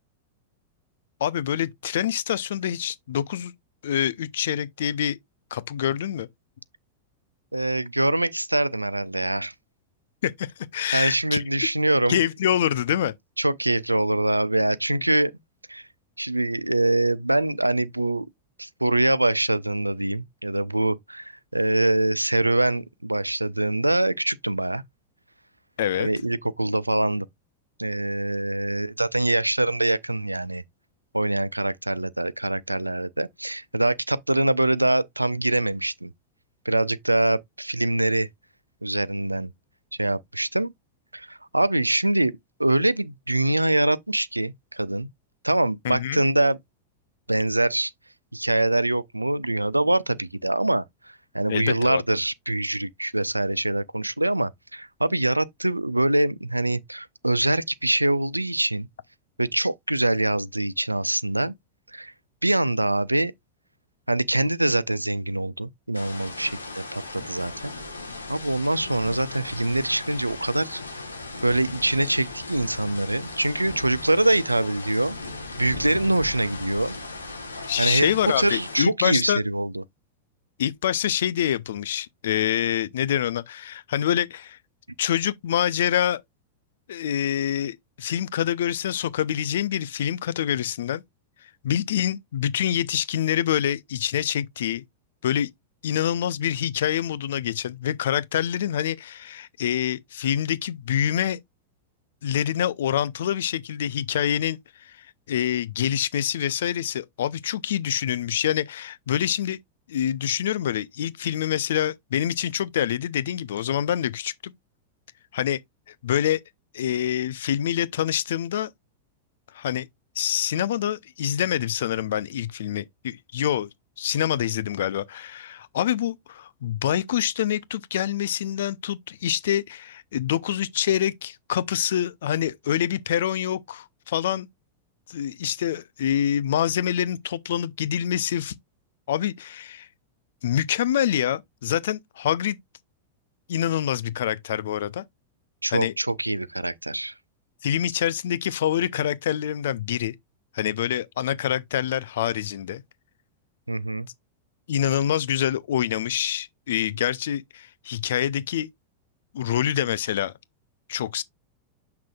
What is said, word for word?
Abi böyle tren istasyonunda hiç dokuz üç çeyrek diye bir kapı gördün mü? Ee, görmek isterdim herhalde ya. Yani şimdi Key- düşünüyorum. Keyifli olurdu değil mi? Çok keyifli olurdu abi ya. Çünkü şimdi e, ben hani bu buraya başladığında diyeyim ya da bu e, serüven başladığında küçüktüm baya. Hani Evet. ilkokulda falandım. E, zaten yaşlarım da yakın yani oynayan karakterle de, karakterlerle de. Daha kitaplarına böyle daha tam girememiştim. Birazcık daha filmleri üzerinden şey yapmıştım. Abi şimdi öyle bir dünya yaratmış ki kadın. Tamam, Hı hı. baktığında benzer hikayeler yok mu? Dünyada var tabii ki de ama yani bu Elbette var. yıllardır büyücülük vesaire şeyler konuşuluyor ama abi yarattığı böyle hani özerk bir şey olduğu için ve çok güzel yazdığı için aslında bir anda abi hani kendi de zaten zengin oldu. İnanılmaz bir şekilde patladı zaten. Ama ondan sonra zaten filmleri çıkınca o kadar böyle içine çektiği insanları. Çünkü çocuklara da hitap ediyor. Büyüklerin de hoşuna gidiyor. Yani Harry Şey var abi, Potter ilk çok iyi bir başta seri oldu. ilk başta şey diye yapılmış. Ee, neden ona? Hani böyle çocuk macera ee, film kategorisine sokabileceğin bir film kategorisinden bildiğin bütün yetişkinleri böyle içine çektiği, böyle inanılmaz bir hikaye moduna geçen ve karakterlerin hani ee, filmdeki büyümelerine orantılı bir şekilde hikayenin e, gelişmesi vesairesi abi çok iyi düşünülmüş. Yani böyle şimdi e, düşünüyorum, böyle ilk filmi mesela benim için çok değerliydi. Dediğin gibi o zaman ben de küçüktüm. Hani böyle e, filmiyle tanıştığımda hani sinemada izlemedim sanırım ben ilk filmi. Yo, sinemada izledim galiba. Abi bu Baykuş'ta mektup gelmesinden tut işte e, dokuz üç çeyrek kapısı, hani öyle bir peron yok falan, işte e, malzemelerin toplanıp gidilmesi f- abi mükemmel ya. Zaten Hagrid inanılmaz bir karakter bu arada. Çok Hani çok iyi bir karakter. film içerisindeki favori karakterlerimden biri. Hani böyle ana karakterler haricinde Hı hı. inanılmaz güzel oynamış. E, gerçi hikayedeki rolü de mesela çok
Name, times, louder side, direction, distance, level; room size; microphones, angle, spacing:
voice 1, 1.2-3.5 3.8-5.2 5.5-6.3 10.2-11.4 12.1-13.1 25.8-26.1 45.8-46.2 51.5-52.0 77.7-79.4 80.6-84.6 85.0-86.2 86.9-91.0 91.6-94.8 95.2-95.5 95.8-101.4 102.2-109.6 109.9-114.5 115.3-115.6 116.0-116.4 116.7-118.7 119.5-119.9 120.2-123.7 124.0-134.5 135.1-138.5 139.1-139.9 140.4-142.6 143.5-145.0 145.7-145.9 147.6-150.1 150.5-152.8 154.7-158.7 159.3-160.3 160.9-161.2, left 10 dB, 60° left, 0.6 m, -26 dB
voice 2, 7.5-9.5 10.9-12.2 13.4-15.3 15.7-15.9 16.2-18.3 18.6-24.8 26.0-27.3 27.8-30.6 31.1-36.1 36.7-38.3 38.8-39.5 40.0-40.7 41.1-42.3 42.6-45.1 45.4-46.6 47.3-47.9 48.3-50.8 51.3-58.9 59.4-61.5 61.9-62.1 62.4-63.3 64.1-67.7 68.3-70.8 71.4-75.2 75.6-76.9 77.8-79.8 145.6-147.1 153.7-154.1, right 1 dB, 85° right, 0.4 m, -24 dB
sound 1, 65.9-78.8, left 2 dB, 80° left, 1.0 m, -37 dB
7.7 x 5.8 x 2.4 m
figure-of-eight pair, 90°, 0 cm